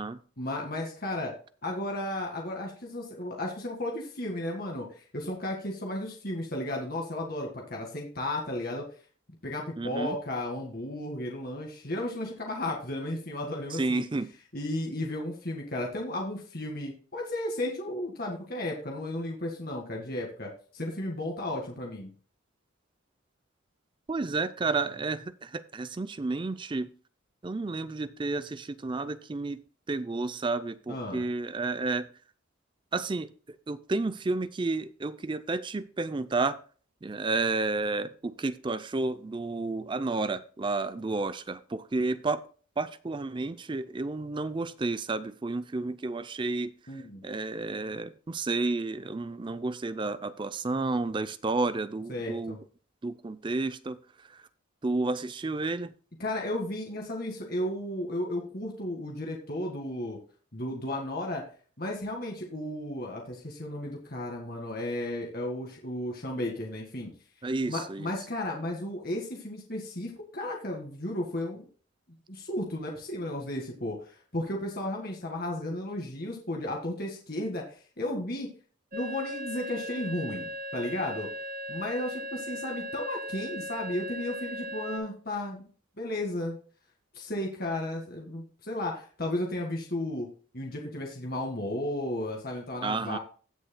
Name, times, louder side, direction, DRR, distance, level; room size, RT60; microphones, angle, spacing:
voice 1, 0.4-1.3 1.6-8.8 9.4-14.0 14.5-22.1 30.9-31.2 46.9-47.2 52.1-52.6 56.2-60.2 60.5-61.4 61.8-67.1 67.6-71.7 72.3-78.5 78.9-81.3 81.7-85.7 86.0-86.6 87.1-90.3 90.5-93.2, left 1 dB, 45° left, 0 dB, 1.8 m, -34 dB
voice 2, 9.8-10.2 13.7-14.3 24.1-26.9 27.4-29.6 29.9-32.1 32.9-33.3 33.7-36.6 37.0-42.4 42.8-52.6 53.0-54.4 54.8-55.9 67.4-68.1 92.8-93.2, right 3 dB, 25° right, 14 dB, 0.4 m, -31 dB
sound 1, 78.9-85.0, equal, 40° right, 2.2 m, -38 dB
17.0 x 6.6 x 2.2 m, 0.40 s
head